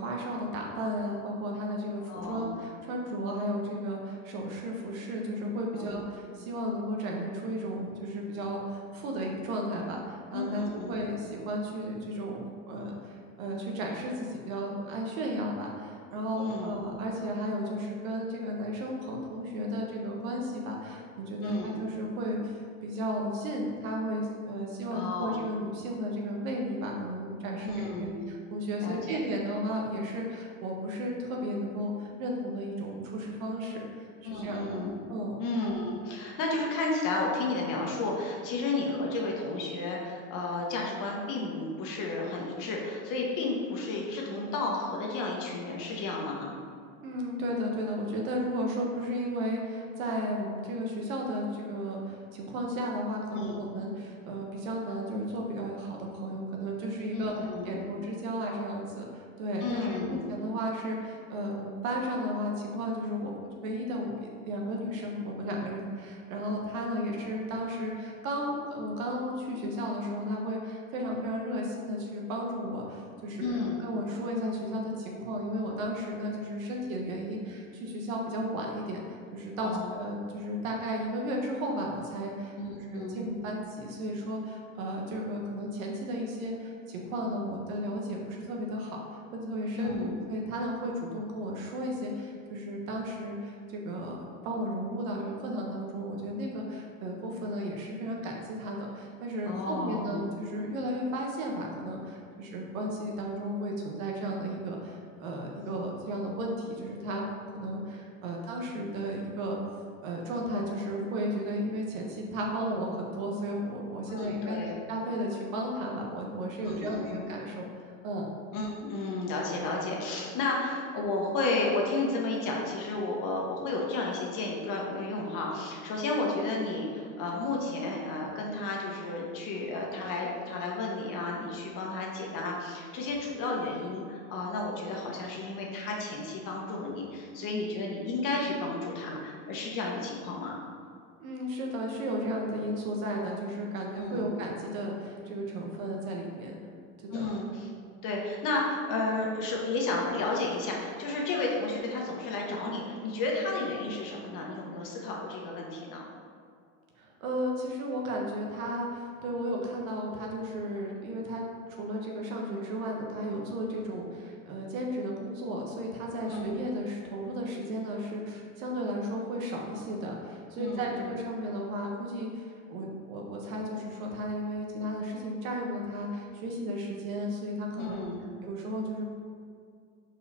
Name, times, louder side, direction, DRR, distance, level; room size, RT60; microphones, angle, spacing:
voice 1, 0.0-34.7 35.1-35.3 47.0-94.2 94.4-109.6 110.0-117.7 118.0-118.3 141.2-146.5 147.0-147.2 157.0-178.0 178.4-179.2, equal, 75° right, 0 dB, 1.4 m, -34 dB
voice 2, 2.1-2.5 5.7-6.0 10.3-10.9 16.3-16.8 21.4-21.8 24.9-25.4 27.6-28.3 28.8-29.2 34.2-35.0 35.4-46.5 53.3-53.6 57.1-57.8 59.6-60.2 73.4-73.8 79.6-79.9 82.6-83.2 89.7-90.1 99.5-100.1 114.1-114.7 116.6-117.2 118.5-140.6 143.9-144.2 147.1-147.7 148.0-156.1 166.3-166.6 170.6-171.2 177.8-178.2, left 3 dB, 50° left, -1 dB, 1.5 m, -32 dB
5.2 x 4.6 x 4.3 m, 2.2 s
hypercardioid pair, 105°, 42 cm